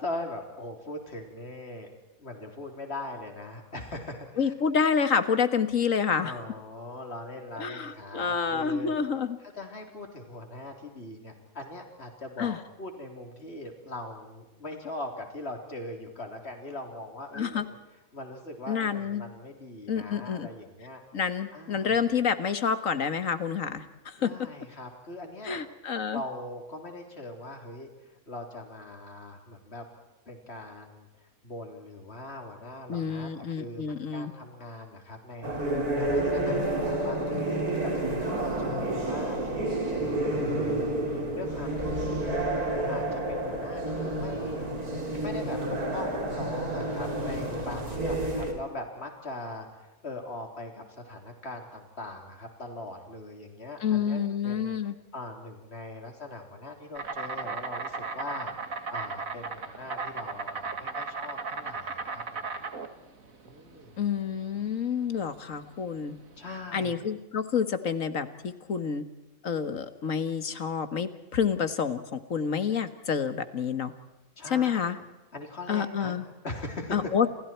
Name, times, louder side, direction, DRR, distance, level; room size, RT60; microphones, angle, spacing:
voice 1, 0.0-1.9 2.2-4.5 6.2-8.9 9.5-17.8 18.1-21.0 21.5-21.9 24.2-25.6 26.1-29.9 30.3-31.1 31.4-42.4 42.9-44.7 45.2-54.8 55.1-58.5 58.9-62.6 63.4-64.0 66.4-66.9 74.4-75.0 75.3-76.2 76.4-77.0, left 2 dB, 45° left, 3 dB, 4.0 m, -41 dB
voice 2, 4.4-6.3 7.6-9.4 12.4-12.6 17.3-17.7 18.7-19.2 19.9-20.5 21.1-24.3 25.4-26.2 32.9-34.3 53.8-55.0 64.0-66.2 66.7-69.0 69.4-73.9 74.5-75.0 75.7-76.2 76.9-77.3, left 6 dB, 60° left, 11 dB, 1.9 m, -28 dB
sound 1, 35.4-48.5, right 1 dB, 90° right, 4.2 m, -30 dB
Insect, 57.0-67.0, right 4 dB, 65° right, 2.3 m, -36 dB
29.0 x 28.5 x 4.6 m, 1.1 s
omnidirectional pair, 1.5 m